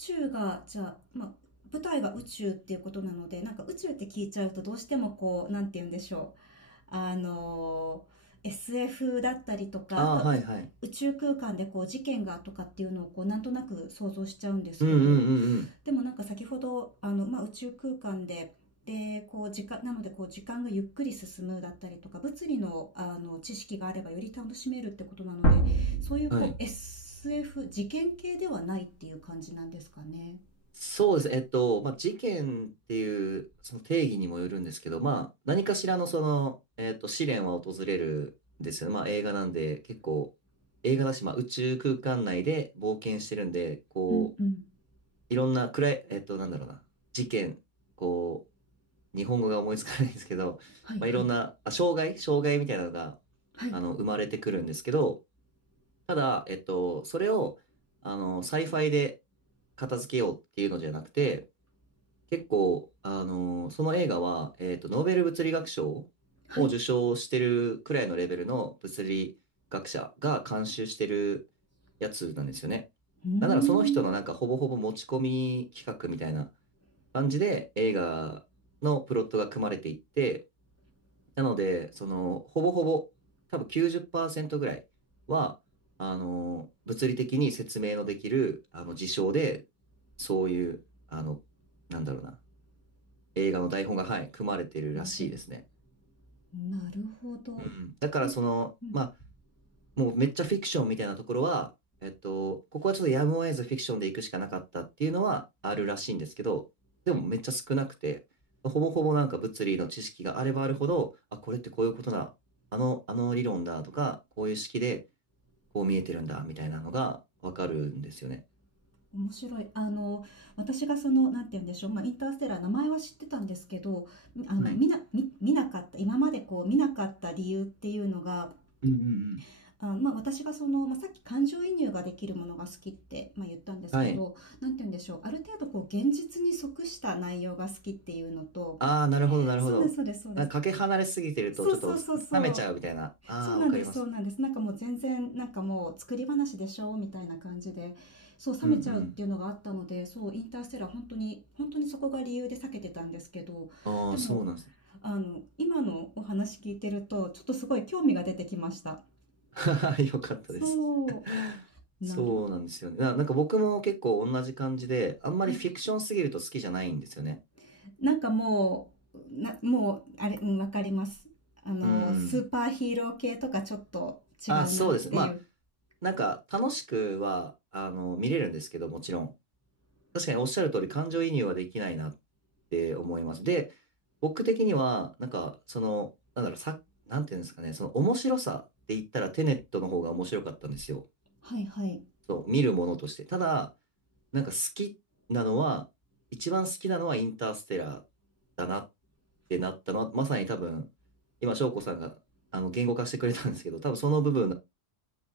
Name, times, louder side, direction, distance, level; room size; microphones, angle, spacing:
voice 1, 0.0-1.3 1.7-8.0 8.4-10.4 10.8-15.5 15.9-18.5 18.9-30.4 44.1-44.6 50.8-51.3 53.5-53.8 66.5-66.7 73.2-74.1 94.9-95.4 96.5-97.7 98.2-98.3 98.8-99.0 119.1-128.5 129.8-134.3 134.6-138.8 139.4-140.5 141.6-142.6 143.2-154.4 155.0-159.0 160.6-161.3 162.0-162.7 165.4-165.6 167.6-168.9 169.1-171.2 171.6-175.4 191.4-192.0, right 2 dB, 15° left, 0.9 m, -32 dB
voice 2, 10.0-10.6 14.8-15.7 26.3-26.5 30.7-38.3 38.6-40.3 40.8-44.3 45.3-46.8 47.1-47.6 48.0-48.4 49.1-53.1 53.7-55.2 56.1-57.5 58.0-59.1 59.8-61.4 62.3-66.0 66.5-69.3 69.7-71.4 72.0-72.8 73.4-76.4 77.1-78.4 78.8-80.4 81.4-83.0 83.5-84.8 85.3-85.5 86.0-89.6 90.2-90.8 91.1-91.4 91.9-92.3 93.4-95.6 97.6-99.1 100.0-101.7 102.0-106.6 107.1-108.2 108.6-111.1 111.4-112.3 112.7-115.0 115.7-117.2 117.4-118.4 124.6-124.8 128.8-129.4 133.9-134.2 138.8-139.9 140.4-142.0 142.3-143.9 148.6-149.1 153.8-154.6 159.5-160.7 161.3-161.7 162.1-167.4 171.8-172.4 174.5-175.3 176.0-179.3 180.1-182.1 182.7-183.6 184.2-186.1 186.4-186.7 187.1-188.6 188.9-191.0 192.3-193.7 194.3-194.9 195.3-195.8 196.4-198.0 198.6-198.8 199.5-200.8 201.4-202.1 202.5-204.5, right 3 dB, 45° right, 0.9 m, -29 dB
sound 1, 25.4-28.4, right 3 dB, 80° left, 2.6 m, -28 dB
7.3 x 5.6 x 2.6 m
omnidirectional pair, 1.3 m